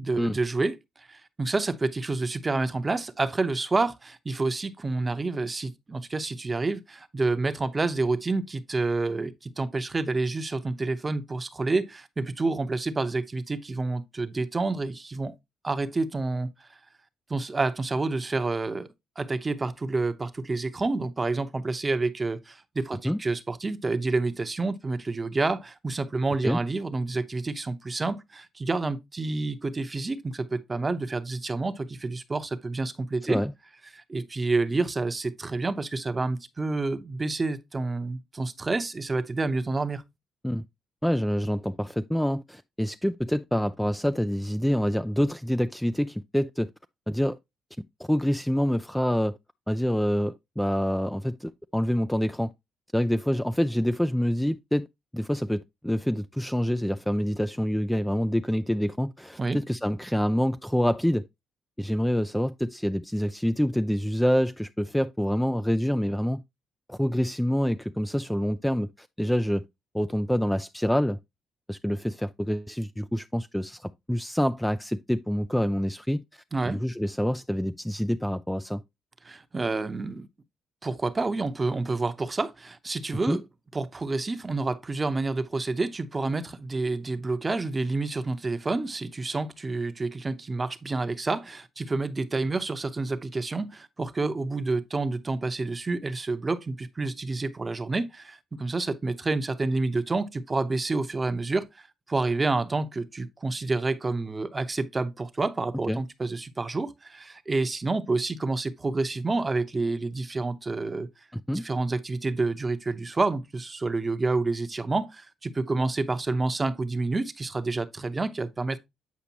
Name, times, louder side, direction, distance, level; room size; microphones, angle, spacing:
voice 1, 0.0-15.3 15.6-16.5 17.3-18.9 19.2-33.4 33.9-40.0 59.4-59.6 76.5-76.8 79.2-80.3 80.8-83.4 83.7-111.1 111.5-118.8, right 3 dB, 25° right, 0.8 m, -28 dB
voice 2, 41.0-46.7 47.1-47.4 48.0-49.4 49.7-52.5 52.9-54.9 55.1-61.3 61.8-66.4 66.9-69.6 69.9-71.2 71.7-78.8 83.3-83.4 105.9-106.0 111.3-111.7, equal, 5° left, 0.3 m, -26 dB
8.4 x 5.0 x 2.9 m
cardioid pair, 90°, 0 cm